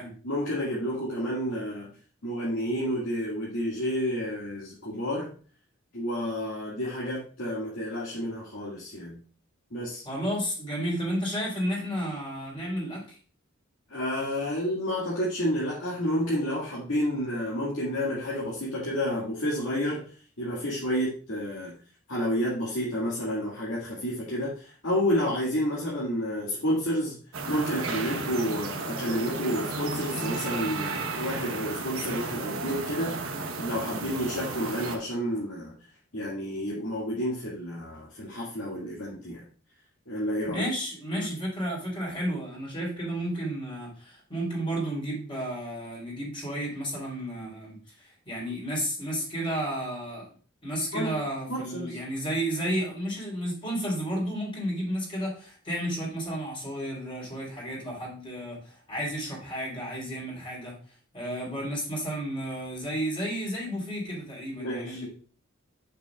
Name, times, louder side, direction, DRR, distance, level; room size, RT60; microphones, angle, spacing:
voice 1, 0.2-1.9 2.2-5.3 5.9-9.2 9.7-10.0 13.9-20.0 20.4-21.7 22.1-27.1 27.5-35.7 36.1-39.4 40.1-40.7 41.1-41.3 50.9-51.2 51.5-52.0 64.6-65.1, equal, 75° left, -6 dB, 2.0 m, -30 dB
voice 2, 10.0-13.0 40.5-50.3 50.6-60.7 61.1-65.1, equal, 25° left, -2 dB, 3.5 m, -32 dB
sound 1, 27.3-35.0, right 3 dB, 80° right, 1.1 m, -33 dB
8.0 x 6.7 x 2.4 m, 0.40 s
head